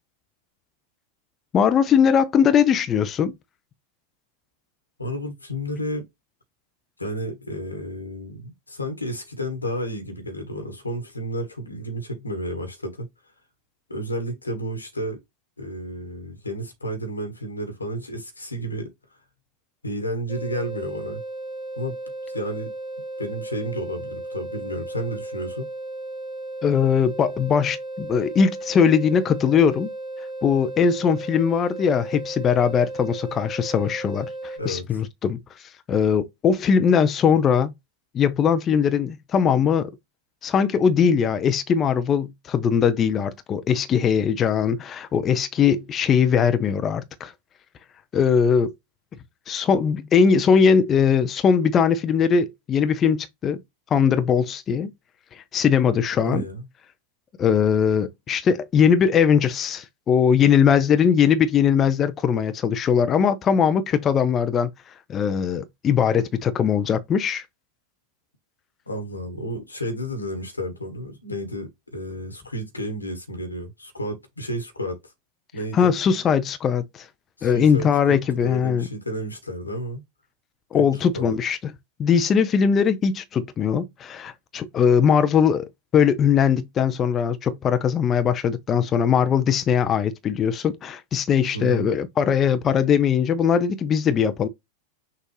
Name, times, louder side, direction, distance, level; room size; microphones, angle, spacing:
voice 1, 1.5-3.3 26.6-29.9 30.4-35.4 35.9-37.7 38.1-39.9 40.4-47.3 48.1-48.7 49.5-53.6 53.9-54.9 55.5-56.4 57.4-64.7 65.1-67.4 75.7-77.1 77.4-78.9 80.7-81.6 82.0-94.5, left 7 dB, 25° left, 0.6 m, -20 dB
voice 2, 5.0-6.1 7.0-13.1 13.9-15.2 15.6-18.9 19.8-21.2 21.8-21.9 22.3-22.7 23.2-25.7 34.6-35.0 56.2-56.6 68.9-75.0 75.5-75.9 77.4-80.0 80.8-80.9 81.1-81.4 91.5-91.9, equal, 80° left, 1.4 m, -31 dB
sound 1, 20.3-34.6, right 2 dB, 15° right, 1.9 m, -35 dB
6.2 x 2.6 x 3.3 m
figure-of-eight pair, 90°, 0 cm